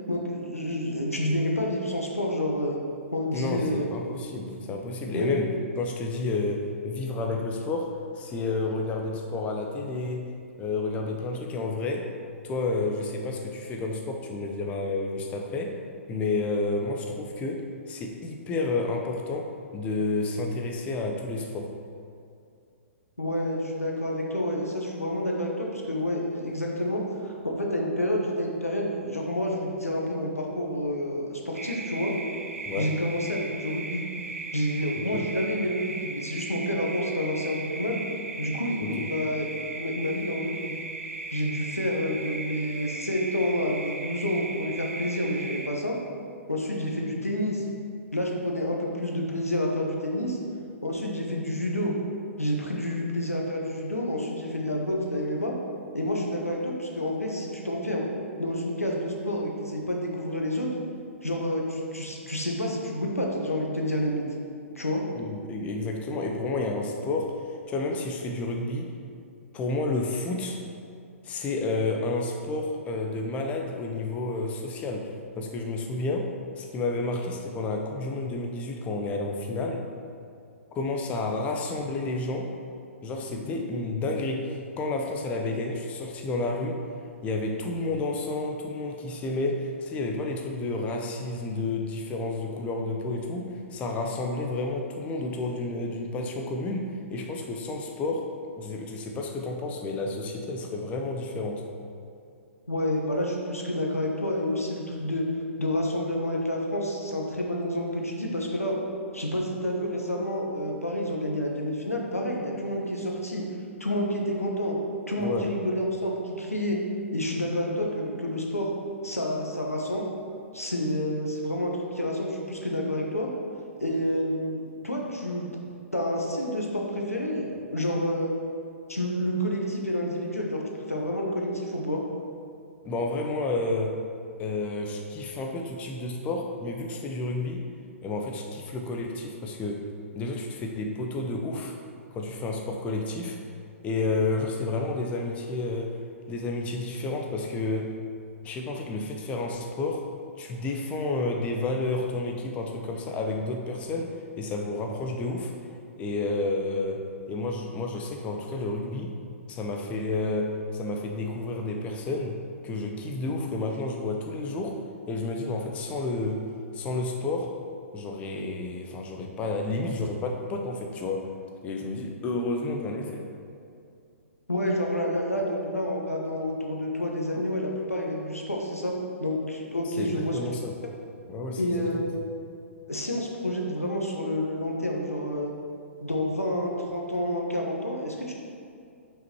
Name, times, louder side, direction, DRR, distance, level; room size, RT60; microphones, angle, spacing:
voice 1, 0.1-2.8 3.1-3.9 5.1-5.4 23.2-32.1 32.8-34.0 34.5-38.0 38.4-39.5 39.7-40.7 41.3-46.0 46.5-47.6 48.1-50.4 50.8-51.9 52.4-55.5 55.9-58.1 58.4-60.7 61.2-64.3 64.8-65.0 102.7-105.2 105.6-108.7 109.1-113.5 113.8-114.8 115.1-116.8 117.1-118.7 119.0-120.1 120.5-123.3 123.8-125.5 125.9-128.3 128.9-130.6 130.9-132.0 174.5-178.9 179.2-180.4 181.6-182.2 182.9-185.5 186.0-188.3, left 1 dB, 85° left, -1 dB, 1.1 m, -29 dB
voice 2, 3.3-5.5 5.8-10.3 10.6-12.1 12.4-15.8 16.1-21.7 32.7-32.9 34.9-35.3 38.8-39.1 65.1-67.4 67.7-68.9 69.5-70.6 71.2-79.9 80.7-82.5 83.0-84.5 84.8-86.8 87.2-98.3 98.6-101.6 115.2-115.5 132.8-134.0 134.4-137.7 138.0-139.8 140.1-141.8 142.1-143.4 143.8-145.9 146.3-147.9 148.4-150.1 150.4-155.5 156.0-159.2 159.5-162.4 162.6-164.8 165.1-166.5 166.7-167.6 167.9-171.3 171.6-173.3 180.0-180.8 181.3-182.0, left 2 dB, 15° left, 2 dB, 0.6 m, -30 dB
sound 1, 31.5-45.7, right 3 dB, 65° right, 0.6 m, -37 dB
5.7 x 5.2 x 4.4 m, 2.4 s
figure-of-eight pair, 120°, 8 cm